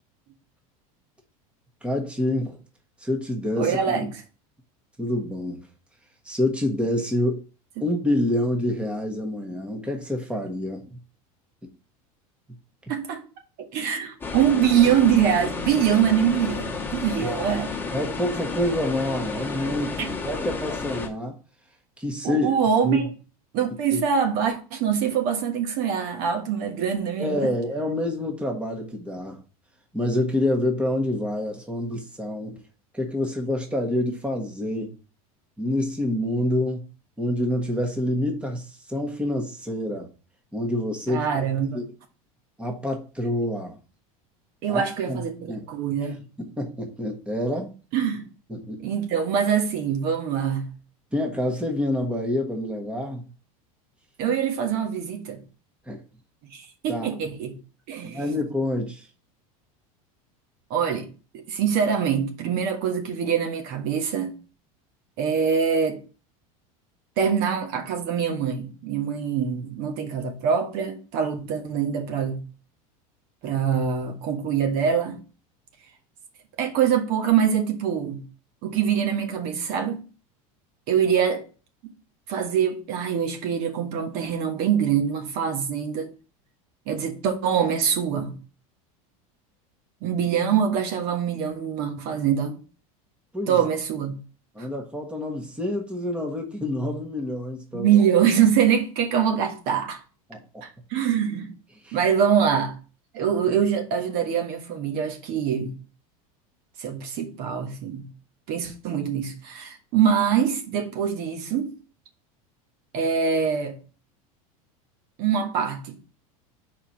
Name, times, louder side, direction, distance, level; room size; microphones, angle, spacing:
voice 1, 1.8-2.6 3.0-4.1 5.0-5.6 6.2-7.4 7.8-11.0 17.2-17.5 17.9-21.3 22.0-22.5 22.8-23.0 23.9-24.0 27.2-29.4 29.9-32.5 32.9-34.9 35.6-36.9 37.2-40.1 40.5-41.3 41.7-41.8 42.6-43.8 44.7-45.6 46.4-47.7 48.5-48.8 51.1-53.2 55.9-56.0 56.9-57.1 58.0-59.1 93.3-93.6 94.5-97.9 100.3-100.6 101.8-102.0, left 1 dB, 5° right, 1.4 m, -27 dB
voice 2, 3.6-4.1 7.8-7.9 12.9-13.2 13.6-17.7 20.0-20.1 22.2-23.1 23.5-27.5 41.1-41.8 44.6-46.2 47.9-48.3 48.8-50.7 54.2-55.4 56.5-57.5 57.9-58.2 60.7-61.1 61.3-64.3 65.2-66.0 67.2-72.4 73.4-75.2 76.6-78.2 78.6-80.0 80.9-81.4 82.3-86.1 86.9-88.3 90.0-92.6 93.5-94.2 97.7-100.0 100.6-101.5 101.9-102.8 103.1-105.7 106.8-108.1 108.5-111.7 112.9-113.8 115.2-116.0, right 8 dB, 55° right, 1.3 m, -24 dB
sound 1, 14.2-21.1, left 4 dB, 10° left, 1.4 m, -32 dB
4.6 x 4.4 x 5.8 m
supercardioid pair, 120°, 18 cm